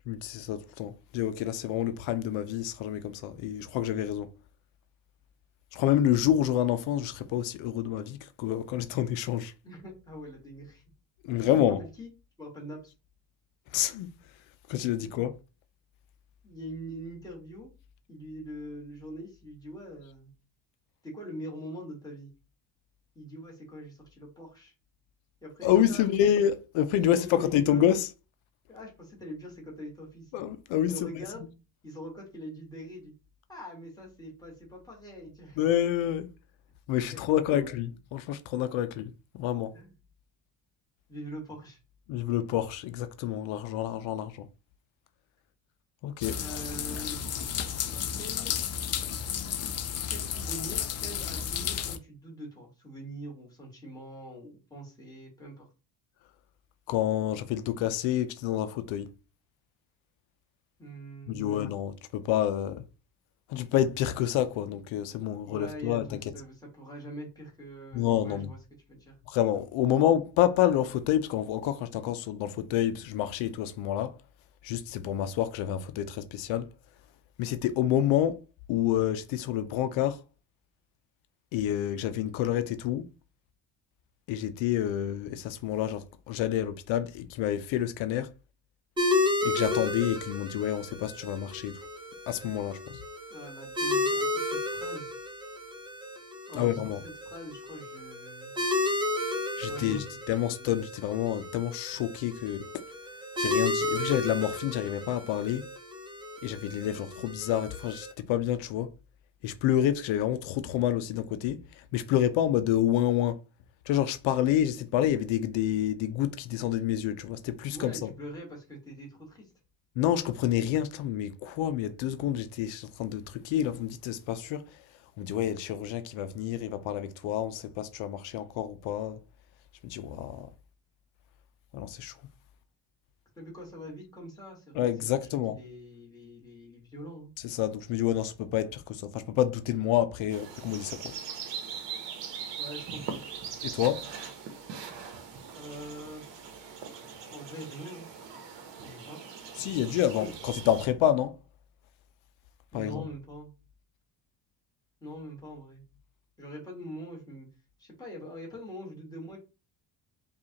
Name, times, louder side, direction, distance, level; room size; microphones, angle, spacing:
voice 1, 0.1-4.3 5.7-9.5 11.2-11.8 13.7-14.1 14.7-15.3 25.6-28.1 30.3-31.2 35.6-36.3 36.9-39.7 42.1-44.4 46.0-46.4 56.9-59.1 61.3-62.8 63.5-66.2 67.9-68.5 69.3-74.1 74.6-76.7 77.4-78.4 78.7-80.2 81.5-83.1 84.3-88.3 89.4-91.7 92.3-92.8 96.5-97.0 99.6-102.8 103.4-105.7 106.4-108.9 109.4-113.4 113.9-118.1 120.0-124.6 125.2-129.2 129.8-130.5 131.7-132.1 134.7-135.6 137.4-141.1 143.6-144.0 149.6-151.4 152.7-153.1, left 11 dB, 85° left, 0.6 m, -28 dB
voice 2, 9.6-10.8 11.5-12.1 12.4-12.9 15.0-15.1 16.4-17.7 18.1-20.3 21.0-22.3 23.1-24.7 25.4-26.3 27.0-27.8 28.7-30.3 30.8-31.4 31.8-33.1 33.5-35.6 37.1-37.6 39.7-39.9 41.1-41.8 46.4-47.2 48.1-48.6 50.1-55.7 60.8-61.6 65.4-68.6 68.9-69.2 93.3-95.1 96.5-96.8 97.2-98.5 99.7-100.7 117.7-119.5 133.3-137.3 142.6-143.2 145.5-146.6 147.3-148.1 148.8-149.2 150.0-150.3 152.7-153.5 155.0-155.8 156.4-157.5 157.8-159.4, equal, 10° left, 1.4 m, -43 dB
sound 1, 46.2-52.0, left 8 dB, 35° left, 0.4 m, -32 dB
sound 2, 89.0-108.1, left 2 dB, 10° right, 0.7 m, -33 dB
sound 3, 140.3-150.9, right 7 dB, 70° right, 1.0 m, -41 dB
5.1 x 2.4 x 2.9 m
cardioid pair, 155°, 45 cm